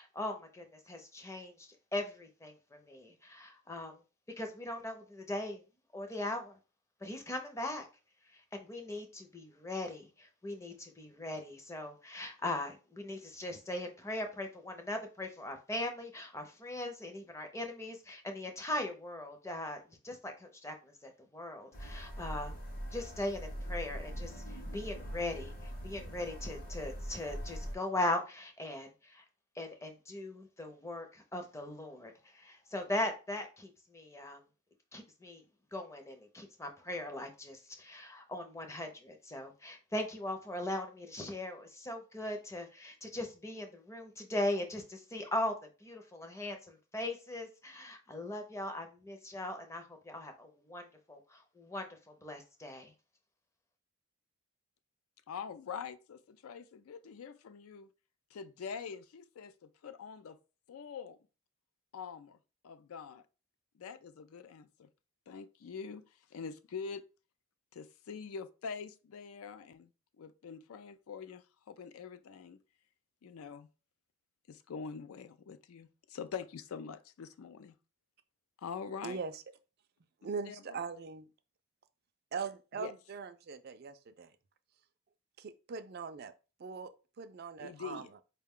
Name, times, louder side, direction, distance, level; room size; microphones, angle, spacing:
voice 1, 0.0-4.0 4.4-5.6 5.9-6.6 7.0-7.9 8.3-22.5 22.9-29.2 29.6-34.4 34.9-35.4 35.7-45.5 45.8-51.9 52.2-52.9, left 1 dB, 15° left, 0.5 m, -39 dB
sound 1, 21.7-27.8, equal, 40° left, 0.8 m, -42 dB
voice 2, 55.3-57.9 58.3-60.4 60.7-61.2 61.9-62.4 62.6-63.2 63.8-64.9 65.3-66.0 66.3-67.0 67.7-69.9 70.2-72.6 73.2-73.7 74.5-77.8 78.6-79.2 80.5-80.8 82.8-82.9 87.6-88.1, left 6 dB, 75° left, 0.4 m, -44 dB
voice 3, 79.0-79.4 80.2-81.3 82.3-84.3 85.4-86.3 86.6-86.9 87.2-88.1, right 5 dB, 45° right, 0.3 m, -41 dB
4.6 x 2.2 x 3.6 m
head